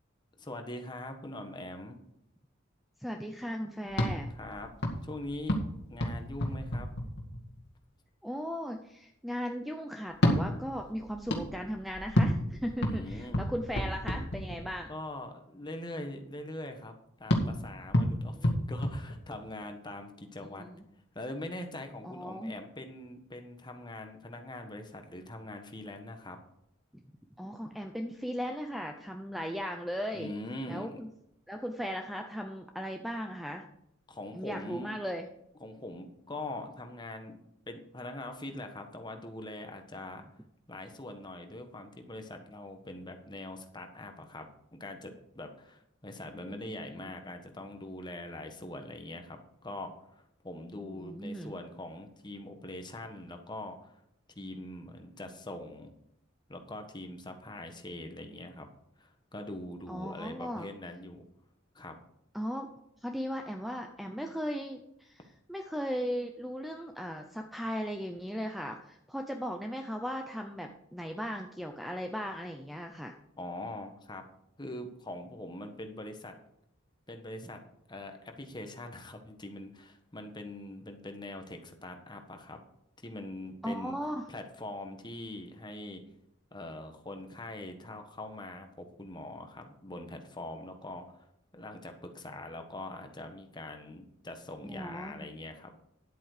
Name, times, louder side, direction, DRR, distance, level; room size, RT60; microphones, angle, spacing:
voice 1, 0.4-2.0 4.3-4.7 5.0-5.6 5.9-6.9 12.8-13.4 14.9-20.7 21.1-26.4 30.1-31.0 34.1-34.9 35.6-37.4 37.7-40.2 40.7-54.0 54.3-55.9 56.5-58.7 59.0-61.2 61.7-61.9 73.4-74.2 74.6-76.3 77.1-77.6 77.9-82.6 83.0-84.0 84.3-86.0 86.5-91.3 91.5-95.7, left 1 dB, 20° left, 5 dB, 1.4 m, -42 dB
voice 2, 3.0-4.3 8.2-14.9 18.1-18.5 20.4-20.8 22.0-22.5 27.4-30.3 30.7-31.1 31.5-33.6 34.3-35.3 46.5-47.1 50.8-51.5 59.9-60.7 62.3-62.7 63.0-65.2 65.5-73.1 83.6-84.3 94.6-95.3, equal, ahead, 4 dB, 0.7 m, -37 dB
sound 1, 3.9-7.7 10.1-15.0 17.3-19.7, left 1 dB, 55° left, 2.0 m, -31 dB
10.5 x 8.4 x 5.0 m, 0.76 s
head